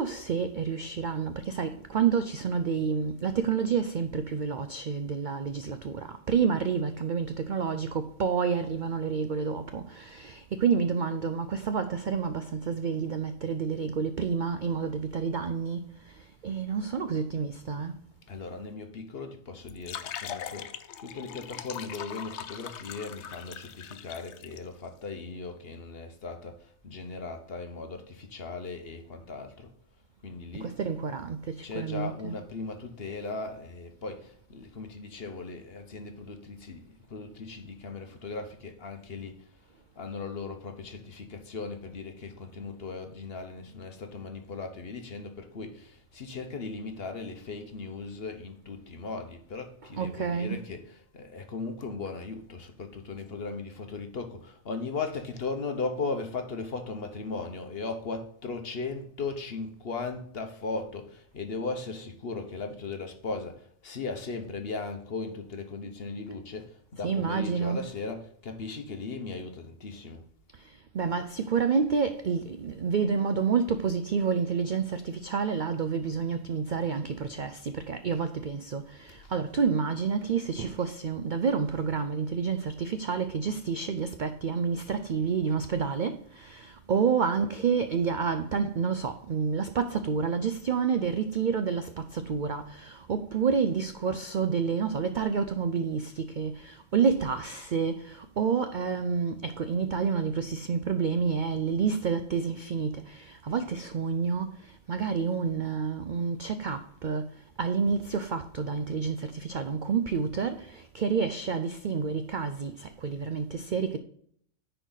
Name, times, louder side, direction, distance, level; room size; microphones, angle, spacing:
voice 1, 0.0-18.0 30.5-32.4 49.8-50.6 67.0-67.9 70.5-114.0, right 6 dB, 65° right, 0.4 m, -29 dB
voice 2, 18.3-29.7 30.2-30.7 31.6-39.5 40.0-70.2 79.2-79.3, left 4 dB, 50° left, 1.1 m, -37 dB
sound 1, 19.6-24.6, left 9 dB, 65° left, 0.8 m, -41 dB
10.0 x 4.6 x 3.9 m
omnidirectional pair, 1.5 m